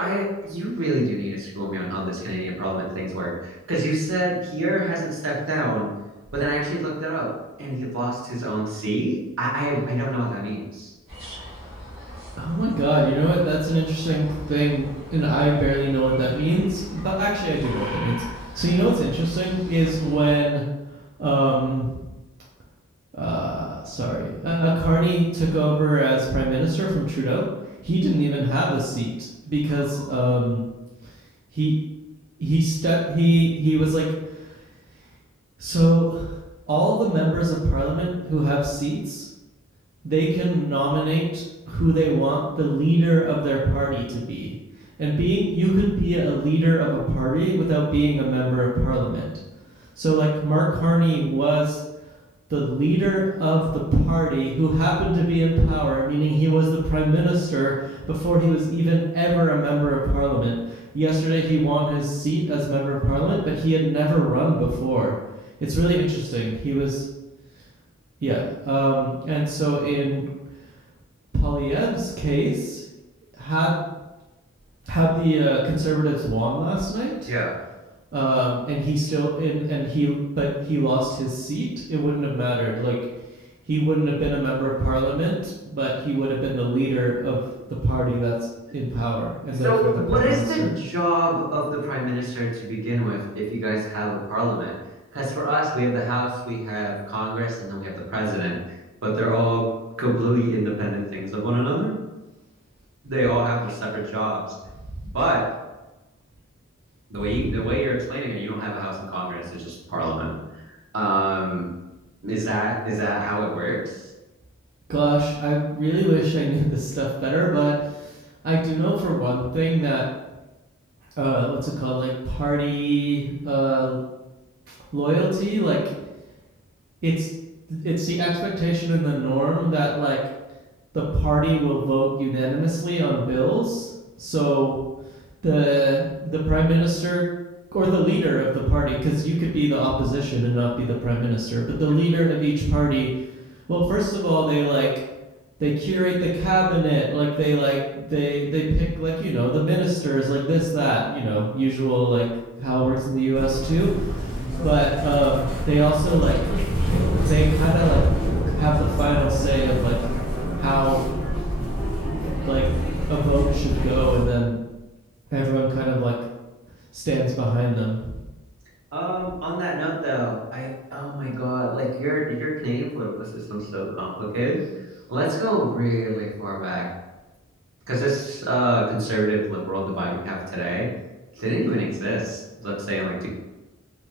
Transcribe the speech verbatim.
I you really do need to school me on how this Canadian Parliament things work, 'cause you said Pierre hasn't stepped down, but then I actually looked it up, and he lost his own seat? I I I don't know what that means. Oh my god, you know what? That's an interesting thing, and I barely know what that means, but actually I do know what that means. So you know what's interesting is when, um, uh, sorry, uh, Carney took over as Prime Minister from Trudeau, he didn't even have a seat because um, he he stepped he he was like, so all the members of Parliament who have seats, they can nominate who they want the leader of their party to be. And being, you could be a leader of a party without being a member of Parliament. So like Mark Carney was the leader of the party who happened to be in power, meaning he was the Prime Minister before he was even ever a member of Parliament. Yesterday he won his seat as member of Parliament, but he had never run before. It's really interesting. He was, yeah. Um, and so in Poilievre's case, had had the uh, Conservatives won last night, yeah, um, and he still in and he but he lost his seat, it wouldn't have mattered. Like he wouldn't have been a member of Parliament, but he would have been the leader of the party that's in power. And so, what is the job of the Prime Minister to begin with? If you guys have a Parliament, because for us we have the House, we have Congress, and then we have the President, but they're all completely independent things of one another. They all have their separate jobs. But the way you, the way you're explaining it, you don't have a House and Congress, it's just Parliament. Um, is that is that how it works? Gosh, I really wish I knew this stuff better, but I do know for one thing that uh, what's it called, like party uh, loyalty, like it's it's the expectation and the norm that like the party will vote unanimously on bills. So the the Prime Minister or the leader of the party, because you could be the opposition and not be the Prime Minister, but the leader of each party, well, first of all, they like they curate the cabinet, like they like they they pick like, you know, the ministers, like this, that, you know, usual like how it works in the U S too. But uh, they also like they kind of like have the final say of like how like a vote should go, and then everyone kind of like stands behind them. Um, on that note though, I oh my god, like your your Canadian political system's so complicated. Let's go really far back, because this uh, conservative liberal divide we have today didn't even exist. Let's say in like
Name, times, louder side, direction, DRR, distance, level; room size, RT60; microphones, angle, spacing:
voice 1, 0.0-5.9 6.3-7.3 7.6-10.9 77.3-77.5 89.5-94.7 95.1-98.8 99.0-99.7 100.0-101.9 103.0-104.6 105.0-105.4 107.1-110.3 110.9-111.7 112.2-114.1 168.9-174.6 175.1-176.8 177.9-180.9 181.3-183.3, right 1 dB, 70° right, -3 dB, 0.8 m, -25 dB
sound 1, 11.1-20.4, equal, 30° right, 0.9 m, -38 dB
voice 2, 12.3-20.6 21.2-22.0 23.2-27.5 27.8-30.6 31.5-31.7 32.4-34.1 34.3-34.5 35.6-36.4 36.7-39.3 40.0-44.6 45.0-49.3 49.8-51.8 52.5-65.2 65.6-67.0 68.2-70.2 71.3-72.8 73.4-73.9 74.9-77.3 78.1-83.0 83.7-87.5 87.8-90.7 107.2-107.6 114.9-118.2 118.4-120.0 121.2-124.0 124.7-125.8 127.0-127.3 127.7-130.2 130.9-133.9 134.2-134.8 135.4-137.2 137.7-143.1 143.7-144.9 145.6-152.3 152.6-156.4 157.2-158.0 158.5-160.0 160.6-161.0 162.0-162.6 163.1-164.6 165.3-166.2 166.9-168.1, right 1 dB, 45° right, -4 dB, 0.4 m, -22 dB
sound 2, 153.3-164.2, equal, 5° right, 0.9 m, -24 dB
2.8 x 2.2 x 3.0 m, 1.0 s
head